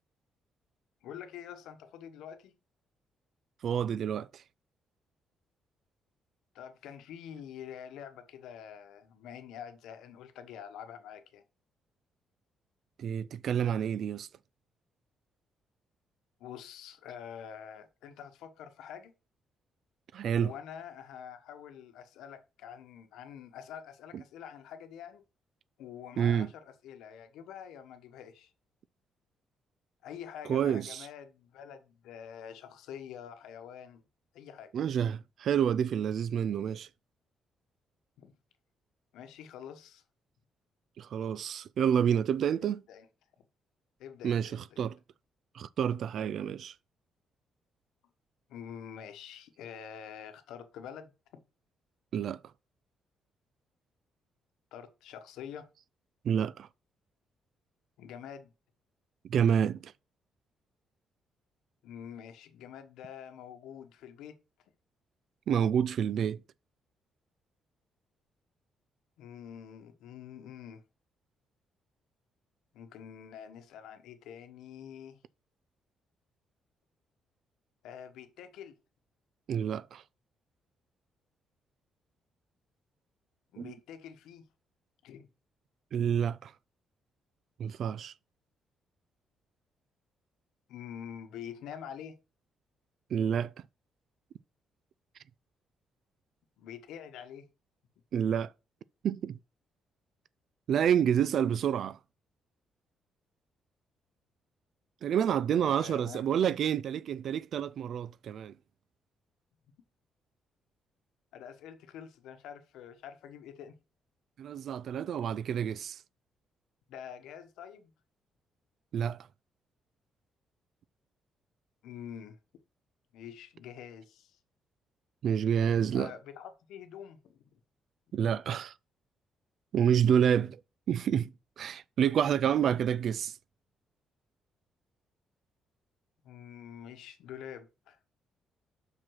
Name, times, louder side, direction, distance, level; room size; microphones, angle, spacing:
voice 1, 1.0-2.6 6.5-11.4 16.4-19.1 20.4-25.2 25.8-28.5 30.0-34.0 34.3-34.7 38.2-38.3 39.1-40.0 42.9-43.1 44.0-44.9 48.5-51.4 54.7-55.7 58.0-58.5 61.8-64.4 69.2-70.8 72.7-75.2 77.8-78.7 83.5-84.4 85.0-85.3 90.7-92.2 96.6-97.5 105.6-106.3 111.3-113.8 116.9-117.9 121.8-122.4 123.1-124.4 125.9-127.4 136.2-138.0, left 8 dB, 85° left, 1.0 m, -46 dB
voice 2, 3.6-4.4 13.0-14.3 20.1-20.5 24.1-24.2 26.2-26.5 30.5-31.1 34.7-36.9 41.0-42.8 44.2-45.0 45.5-46.7 52.1-52.4 56.2-56.7 59.2-59.9 65.5-66.4 79.5-80.0 83.6-83.7 85.9-86.5 87.6-88.1 93.1-93.5 98.1-98.5 99.0-99.4 100.7-102.0 105.0-108.5 114.4-116.0 118.9-119.2 125.2-126.1 128.1-128.7 129.7-130.6 130.9-131.3 131.6-133.3, right 8 dB, 65° right, 0.3 m, -28 dB
5.7 x 4.7 x 6.1 m
cardioid pair, 90°, 0 cm